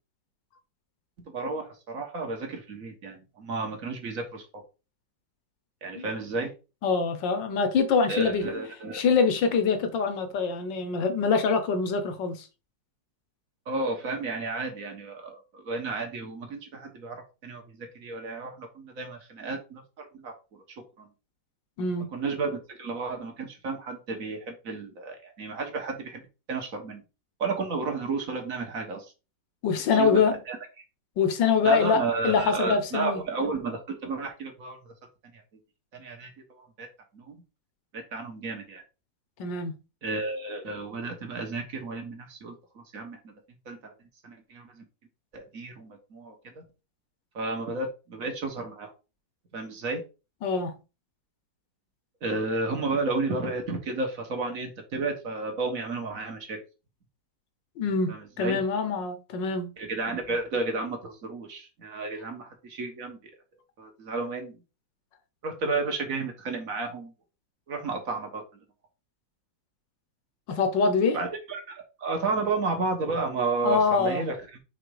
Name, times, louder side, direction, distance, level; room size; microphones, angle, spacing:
voice 1, 1.3-4.5 5.8-6.5 8.1-9.0 13.7-19.8 20.1-20.3 21.0-21.1 22.1-27.0 27.4-29.1 30.0-30.2 30.5-30.6 31.6-34.9 35.3-35.4 35.9-36.9 37.1-37.4 37.9-38.8 40.0-43.3 43.7-43.9 44.2-44.8 45.3-46.6 47.3-48.9 49.5-50.0 52.2-56.6 58.1-58.6 59.8-63.3 63.8-64.6 65.4-67.1 67.7-68.4 71.1-74.6, right 3 dB, 50° right, 1.8 m, -32 dB
voice 2, 6.8-8.5 8.9-12.5 21.8-22.0 29.6-30.4 31.2-33.2 39.4-39.8 50.4-50.7 57.8-59.7 70.5-71.2 73.6-74.2, left 5 dB, 75° left, 1.7 m, -24 dB
5.2 x 3.8 x 4.8 m
omnidirectional pair, 2.0 m